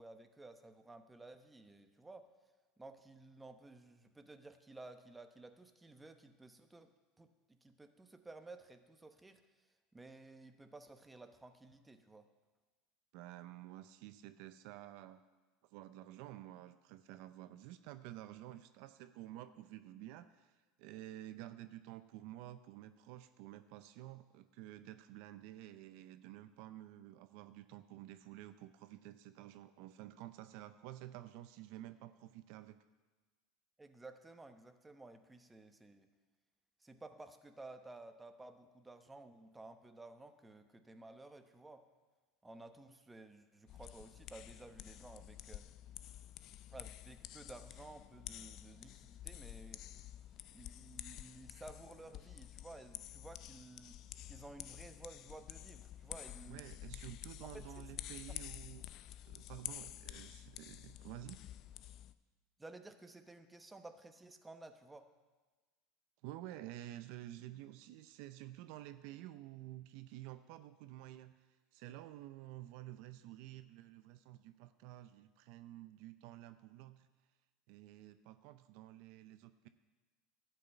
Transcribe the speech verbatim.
avec eux, à savourer un peu la vie, et, tu vois. Donc, il en peut, je peux te dire qu'il a, qu'il a, qu'il a tout ce qu'il veut, qu'il peut, s'auto- pou- qu'il peut tout se permettre et tout s'offrir, mais il peut pas s'offrir la tranquillité, tu vois. Ben, moi, si c'était ça, avoir de l'argent, moi, je préfère avoir juste un peu d'argent, juste assez pour moi pour vivre bien et garder du temps pour moi, pour mes proches, pour mes patients, euh, que d'être blindé et de ne pas me avoir du temps pour me défouler ou pour profiter de cet argent. En fin de compte, ça sert à quoi cet argent si je vais même pas profiter avec? Exactement, exactement. Et puis, c'est, c'est, c'est pas parce que t'as, t'as, t'as pas beaucoup d'argent ou t'as un peu d'argent que, que t'es malheureux, tu vois. On a tous, et je je crois toi aussi, t'as déjà vu des gens avec, euh, avec peu d'argent, peu de, de liquidité, mais ils, ils savourent leur vie, tu vois. Et tu vois qu'ils qu'ils ont une vraie joie, joie de vivre, tu vois. Ouais, et surtout Ils- en dans, fait, dans c'est les c'est ça. pays où... Pardon, euh, c'est- vas-y. J'allais dire que c'était une question d'apprécier ce qu'on a, tu vois. Ouais, ouais, et je- j'ai dit aussi, c'est surtout dans les pays où, qui, qui n'ont pas beaucoup de moyens. C'est là où on voit le vrai sourire, le, le vrai sens du partage. Ils prennent du temps l'un pour l'autre. Et par contre, dans les, les autres pays,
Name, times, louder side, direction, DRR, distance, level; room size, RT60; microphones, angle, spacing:
voice 1, 0.0-2.3 2.8-6.9 7.2-9.4 9.9-12.3 33.8-36.1 36.8-41.8 42.4-45.7 46.7-49.8 50.5-54.0 54.3-56.6 57.5-57.8 62.6-65.1, right 2 dB, 10° right, 7 dB, 1.0 m, -54 dB
voice 2, 13.1-15.2 15.6-32.8 56.5-58.9 59.3-61.4 66.2-71.4 71.7-77.1 77.7-79.7, right 14 dB, 65° right, 11 dB, 0.5 m, -51 dB
sound 1, 43.7-62.1, left 13 dB, 50° left, 0.4 m, -50 dB
12.0 x 5.8 x 8.9 m, 1.3 s
supercardioid pair, 110°, 0 cm